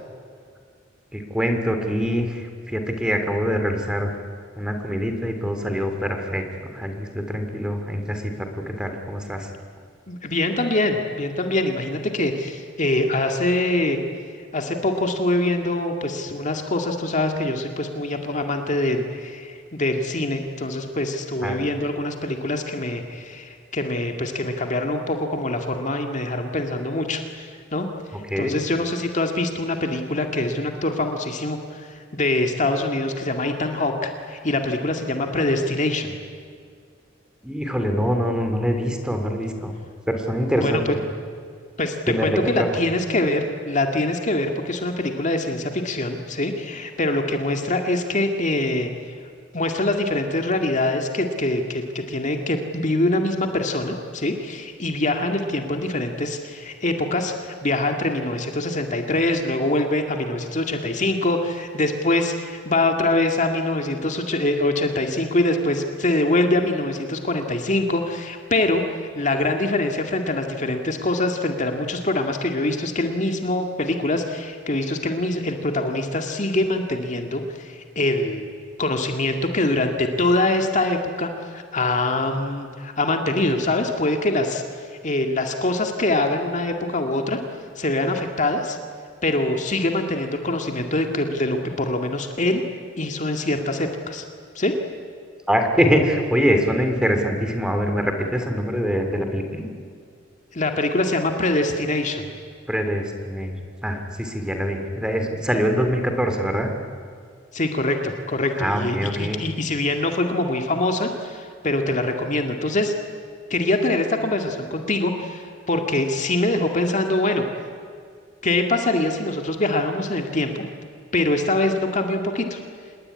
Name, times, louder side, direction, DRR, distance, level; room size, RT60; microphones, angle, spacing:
voice 1, 1.1-4.1 4.6-8.5 8.8-9.5 21.4-21.6 28.3-28.6 37.4-39.7 40.1-41.0 42.1-42.7 95.5-99.6 102.7-106.7 108.6-109.4, equal, 5° right, 5 dB, 3.1 m, -24 dB
voice 2, 10.1-14.0 14.3-27.9 28.4-36.2 40.5-40.9 41.8-49.1 49.5-78.5 78.8-87.4 87.8-88.8 89.2-92.6 93.0-94.2 94.6-94.7 100.5-102.3 107.5-112.9 113.5-117.5 118.4-120.6 121.1-122.6, left 2 dB, 40° left, 4 dB, 2.1 m, -24 dB
27.0 x 20.5 x 9.8 m, 2.2 s
head